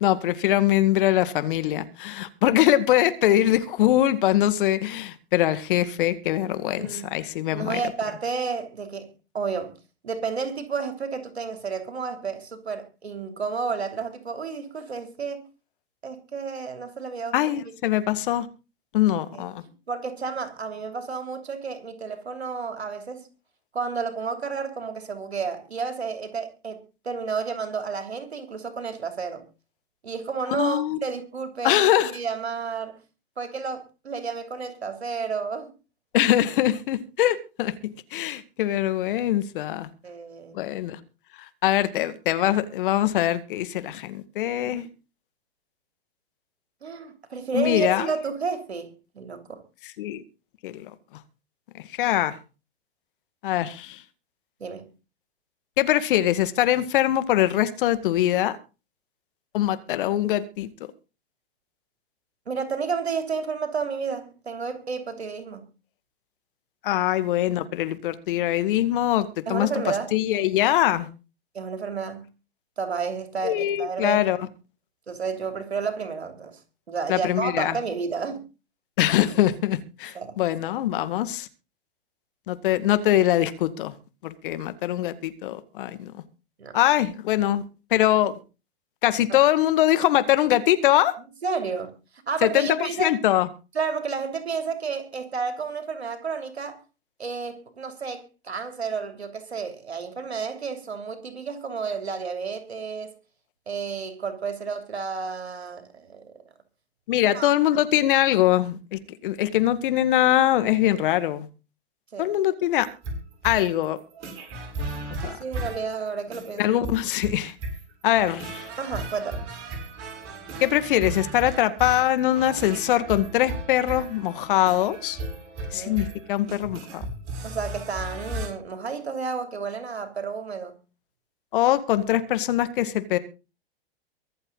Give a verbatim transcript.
No, prefiero a un miembro de la familia, porque le puedes pedir disculpas, no sé, pero al jefe, qué vergüenza, ahí sí me No, y muero. aparte de que, obvio, depende del tipo de jefe que tú tengas, sería como despe- súper incómodo volar atrás, tipo, uy, disculpe, es que, es que no se le había Ay, se me pasó. No. porque, chama, a mí me ha pasado mucho que mi teléfono a veces cuando lo pongo a cargar como que se buguea y a veces he, te- he terminado llamando a la gente incluso con el trasero. Y es como, no, Oh. mire, disculpe, no pude llamar, fue que lo, le llamé con el trasero. Ay, qué, qué vergüenza. Eh, Bueno, a ver, te, te vas- vamos a ver qué dice la gente. ¿Prefieres decirlo Mira, a tu jefe? Qué loco. sí, qué loco. Ajá. A ver, Dime. ¿qué prefieres? ¿Estar enfermo por el resto de tu vida o matar a un gatito? Mira, técnicamente ya estoy enferma toda mi vida. Tengo hip- hipotiroidismo. Ay, bueno, pero el hipertiroidismo, te Es una tomas tu enfermedad. pastilla y ya. Es una enfermedad. Tapa es esta, esta Sí, herbe. claro, Entonces yo prefiero la primera. Entonces, ya, la ya forma parte de mi primera. vida. O sea, Bueno, vamos. No te, no te la discuto, porque matar a un gatito, ay, no. no. Ay, bueno, pero casi todo el mundo dijo matar un gatito, ¿ah? ¿En serio? Ah, porque ellos piensan, Setenta por ciento. claro, porque la gente piensa que estar con una enfermedad crónica, eh, no sé, cáncer o yo qué sé, hay enfermedades que son muy típicas como la diabetes, eh, ¿cuál puede ser otra? Eh, Mira, todo el mundo tiene algo. El que, el que no tiene nada es bien raro. Todo el sí, mundo tiene a- algo. O sí, sea, en realidad, ahora que lo en pienso. algún... Sí. A ver, Ajá, cuéntame. ¿qué prefieres? ¿Estar atrapada en un ascensor con tres perros mojados? ¿Qué Ok. significa un perro mojado? O sea, que están mm, mojaditos de agua que huelen a perro húmedo. O con tres personas que se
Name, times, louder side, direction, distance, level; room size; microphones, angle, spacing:
voice 1, 0.0-7.8 17.3-18.5 18.9-19.6 30.5-31.0 31.6-32.1 36.1-37.7 38.1-39.9 40.5-41.0 41.6-44.9 47.5-48.1 50.0-50.2 50.6-50.9 51.7-52.4 53.4-54.0 55.8-58.6 59.5-60.7 66.8-69.7 70.1-71.1 73.4-74.4 77.1-77.8 79.0-81.5 82.5-84.0 84.2-86.1 86.7-87.6 87.9-88.4 89.0-91.1 92.4-93.5 107.1-111.5 112.2-112.9 113.4-114.0 115.2-115.3 116.6-117.5 118.0-118.7 120.6-125.2 125.7-127.0 131.5-133.2, left 13 dB, 55° left, 2.0 m, -22 dB
voice 2, 6.8-7.1 7.5-9.1 9.3-9.8 10.0-15.5 16.0-17.4 19.3-19.5 19.9-23.3 23.7-29.4 30.0-33.0 33.4-35.7 40.0-40.6 44.6-44.9 46.8-49.6 54.6-54.9 62.5-65.6 69.5-70.1 71.5-72.3 72.8-74.4 75.1-76.6 76.9-78.5 80.1-80.4 86.6-86.8 89.3-89.4 91.4-91.9 92.3-93.1 93.7-96.8 97.2-103.1 103.7-106.3 107.2-107.5 112.1-112.3 115.2-116.8 118.8-119.5 125.7-126.0 127.4-130.8, right 5 dB, 80° right, 3.2 m, -31 dB
sound 1, 112.8-128.5, right 2 dB, 45° right, 7.7 m, -35 dB
23.5 x 8.0 x 4.0 m
hypercardioid pair, 110°, 32 cm